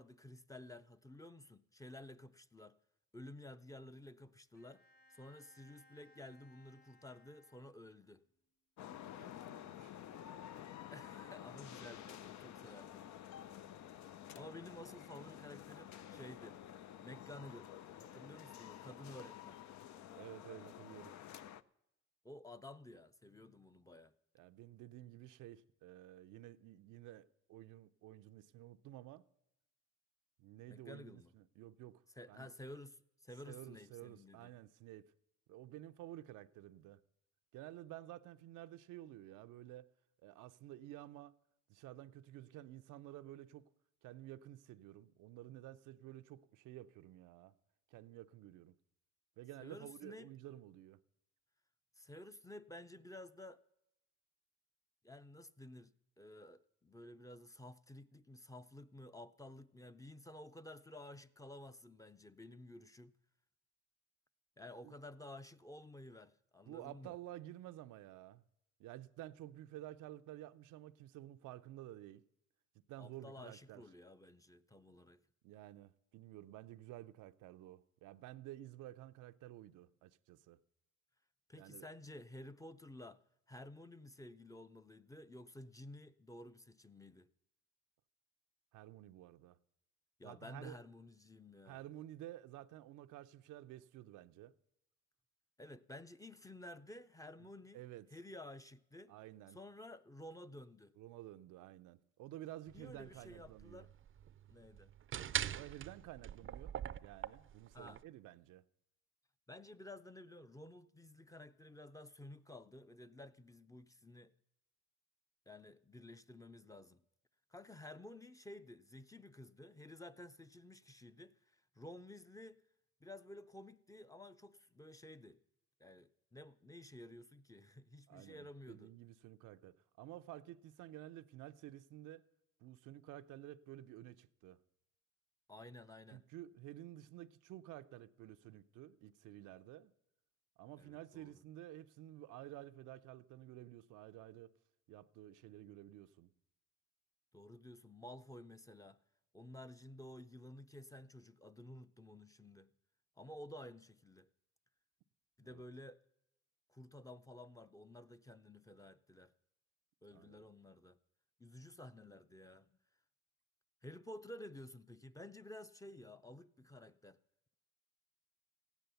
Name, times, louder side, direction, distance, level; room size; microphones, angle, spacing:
voice 1, 0.0-2.8 3.1-4.8 5.1-8.2 10.8-13.2 14.3-16.6 17.0-17.7 18.0-19.6 22.2-24.1 30.7-31.3 32.2-34.5 49.6-50.3 52.0-53.6 55.0-63.1 64.6-67.2 73.0-75.2 81.5-83.2 83.5-87.3 90.2-91.8 95.6-97.8 98.1-99.1 99.5-100.9 102.7-103.9 104.5-104.9 107.7-108.0 109.5-114.3 115.5-117.0 117.5-122.6 123.0-125.4 125.8-128.9 135.5-136.2 140.8-141.3 147.3-149.0 149.3-152.7 153.2-154.3 155.4-156.0 156.7-159.3 160.0-161.0 161.4-162.8 163.8-167.2, left 1 dB, 10° left, 0.5 m, -53 dB
Bowed string instrument, 4.5-8.2, left 1 dB, 30° left, 1.2 m, -68 dB
Ticket vending machine, 8.8-21.6, left 11 dB, 70° left, 0.5 m, -51 dB
voice 2, 8.9-9.9 20.1-21.2 24.3-29.3 30.4-32.0 32.3-32.5 33.4-35.1 35.5-37.0 37.5-39.9 40.2-41.4 41.7-43.7 44.0-47.5 47.9-48.8 49.4-51.0 64.8-64.9 66.7-68.4 68.8-72.2 72.9-73.8 75.4-80.6 81.5-81.9 88.7-89.6 90.2-90.8 91.6-94.6 97.4-97.5 97.7-98.1 99.1-99.6 101.0-103.8 105.4-108.6 128.1-132.2 132.6-134.6 136.1-139.9 140.6-144.5 144.9-146.3 155.4-155.6 160.1-160.4, right 14 dB, 90° right, 0.6 m, -52 dB
sound 1, 102.7-108.0, right 10 dB, 45° right, 0.5 m, -43 dB
15.5 x 9.2 x 6.8 m
cardioid pair, 90°, 30 cm